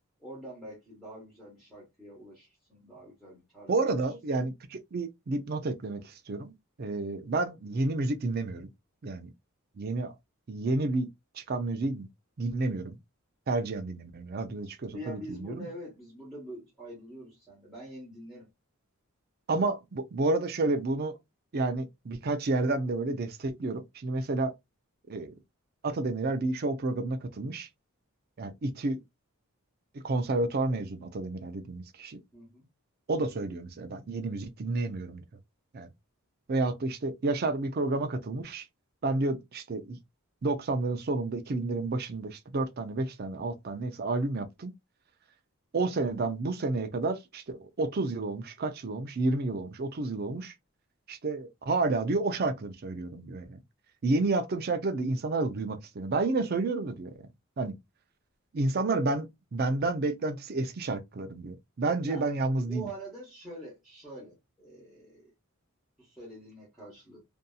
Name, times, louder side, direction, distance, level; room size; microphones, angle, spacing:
voice 1, 0.2-4.0 14.9-18.5 32.3-32.6 62.0-65.3 66.0-67.2, right 1 dB, ahead, 1.0 m, -45 dB
voice 2, 3.7-8.7 9.0-9.3 9.8-10.1 10.5-11.1 11.3-12.1 12.4-13.0 13.5-15.7 19.5-21.2 21.5-24.5 25.1-25.3 25.8-27.7 28.4-29.0 30.0-32.2 33.1-35.2 35.7-35.9 36.5-38.7 39.0-40.0 40.4-44.7 45.7-50.5 51.1-53.6 54.0-57.1 57.6-57.7 58.5-62.9, right 2 dB, 45° right, 0.4 m, -30 dB
2.7 x 2.6 x 2.2 m
head